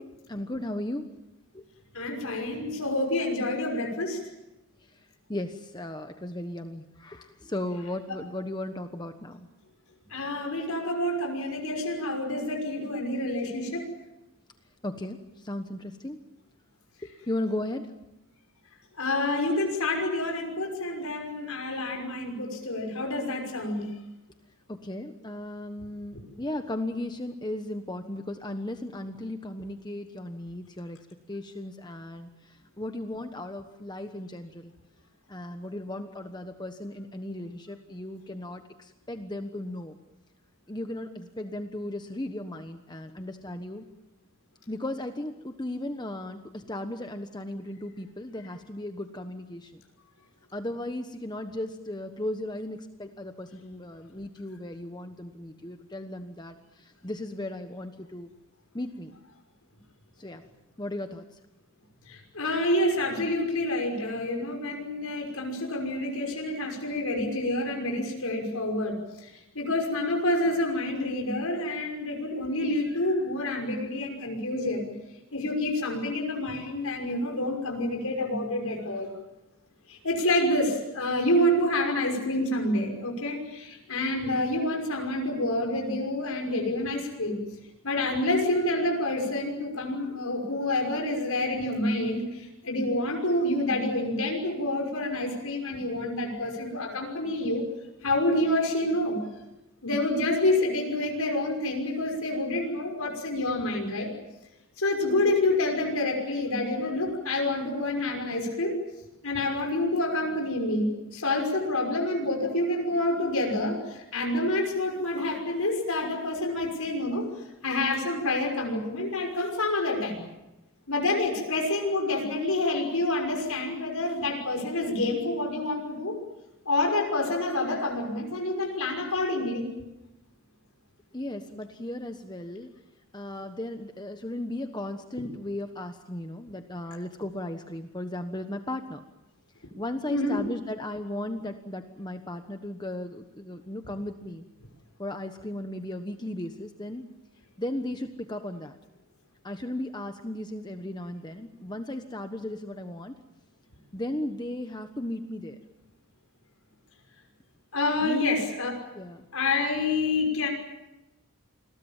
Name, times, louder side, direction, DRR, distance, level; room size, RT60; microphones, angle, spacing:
voice 1, 0.3-1.1 1.5-1.6 4.8-9.5 14.8-16.2 17.0-17.9 24.7-31.0 31.3-34.7 35.3-39.9 40.7-43.9 44.7-49.8 50.5-58.3 58.7-59.2 60.2-60.5 60.8-61.2 131.1-132.7 133.1-139.0 139.8-144.5 145.0-147.1 147.6-148.8 149.4-153.1 153.9-155.6 158.0-158.2 158.9-159.3, left 1 dB, 20° left, 7 dB, 1.2 m, -36 dB
voice 2, 1.9-4.2 10.1-13.8 19.0-23.9 62.1-74.9 75.3-79.2 79.9-87.4 87.8-97.6 98.0-99.2 99.8-104.1 104.8-108.7 109.2-117.2 117.6-120.2 120.9-126.2 126.7-129.6 140.1-140.4 157.7-158.8 159.3-160.5, left 1 dB, 85° left, 2 dB, 5.8 m, -28 dB
29.0 x 21.5 x 7.3 m, 0.96 s
head